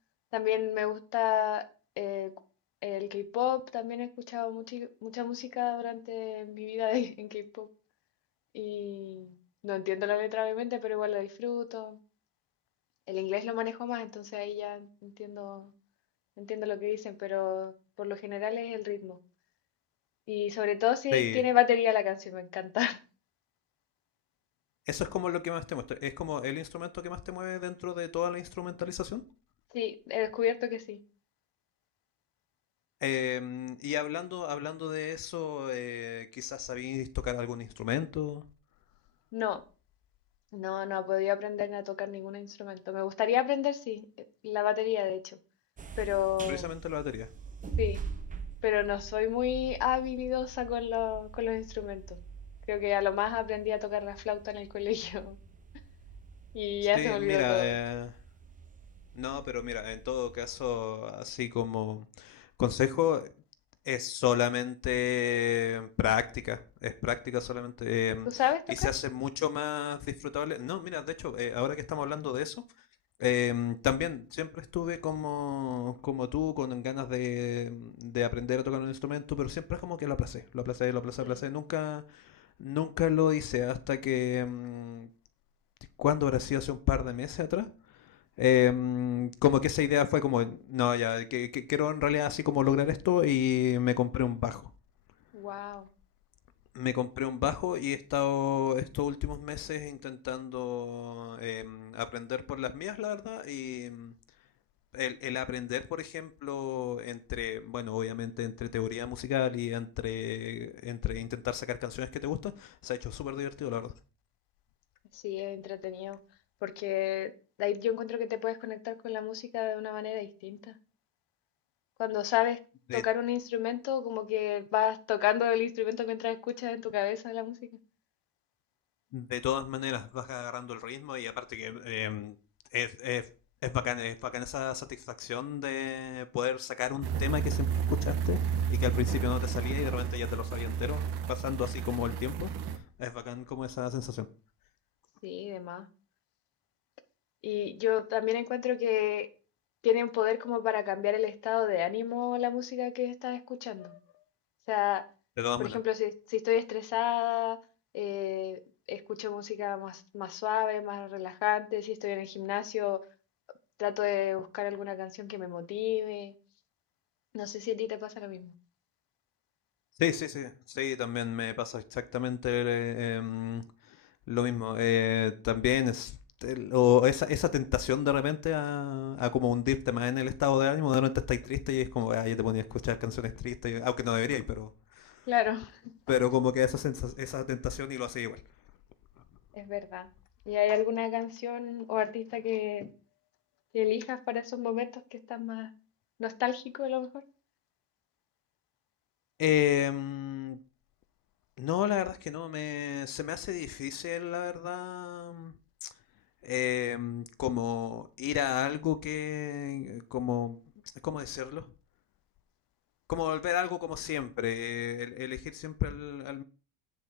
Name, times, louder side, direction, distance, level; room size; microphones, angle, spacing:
voice 1, 0.3-1.6 2.0-2.3 2.8-7.7 8.5-9.4 9.6-12.0 13.1-15.7 16.4-17.7 18.0-19.2 20.3-23.0 29.7-31.0 39.3-39.6 40.5-44.0 44.4-45.4 46.0-46.8 47.8-48.0 48.6-52.2 52.7-55.4 56.5-57.7 68.3-68.9 81.2-81.4 95.3-95.9 115.1-116.2 116.6-117.3 117.6-120.8 122.0-122.6 122.9-127.6 145.2-145.9 147.4-149.3 149.8-154.0 154.7-155.0 155.6-157.6 157.9-158.6 158.9-163.0 163.8-166.3 167.3-168.5 185.3-185.9 189.5-190.1 190.5-192.9 193.7-195.7 196.2-197.1, left 12 dB, 80° left, 1.1 m, -31 dB
voice 2, 24.9-29.2 33.0-38.4 46.5-47.3 56.9-58.1 59.1-63.3 63.9-68.3 68.7-72.6 73.2-85.1 86.0-94.7 96.7-104.1 104.9-113.9 122.9-123.0 129.1-132.3 132.7-133.3 133.6-138.4 138.7-141.0 141.3-144.3 155.4-155.8 170.0-185.3 186.1-188.4 199.4-200.6 201.6-205.5 205.8-205.9 206.4-210.6 211.0-211.6 213.1-216.4, left 11 dB, 55° left, 0.7 m, -31 dB
sound 1, 45.8-60.7, right 5 dB, 20° right, 1.0 m, -44 dB
sound 2, 137.0-142.8, right 7 dB, 70° right, 1.6 m, -31 dB
10.0 x 5.5 x 4.6 m
cardioid pair, 150°, 41 cm